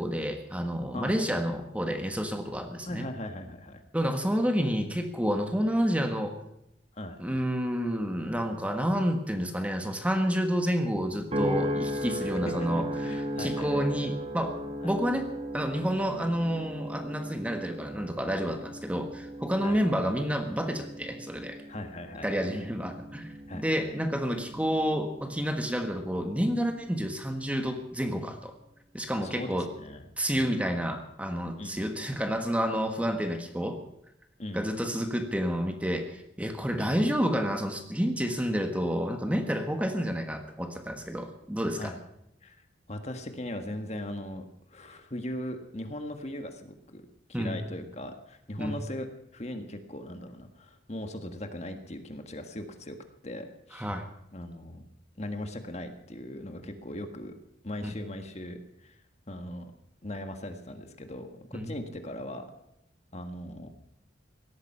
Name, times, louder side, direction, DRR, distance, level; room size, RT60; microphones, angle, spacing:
voice 1, 0.0-3.1 3.9-6.3 7.2-14.6 14.8-15.3 15.5-21.6 22.2-28.5 28.9-29.7 30.2-33.8 34.5-41.9 47.3-47.6 48.6-48.8 53.7-54.1 57.8-57.9 61.5-61.7, equal, 5° right, 5 dB, 1.5 m, -29 dB
voice 2, 2.9-3.8 6.9-7.2 12.4-14.0 14.8-14.9 19.6-19.8 21.7-22.6 23.5-23.6 29.2-30.1 30.3-30.5 31.6-32.2 34.4-34.7 36.8-36.9 41.7-42.0 42.4-42.6 42.9-47.0 47.4-49.1 49.3-53.0 53.2-53.9 54.3-54.8 55.2-57.3 57.6-59.0 59.3-59.7 60.0-62.5 63.1-63.7, left 1 dB, 35° left, 6 dB, 1.6 m, -39 dB
sound 1, 11.3-25.8 26.3-26.7, equal, 30° right, 1.5 m, -37 dB
17.5 x 13.5 x 5.6 m, 0.81 s
head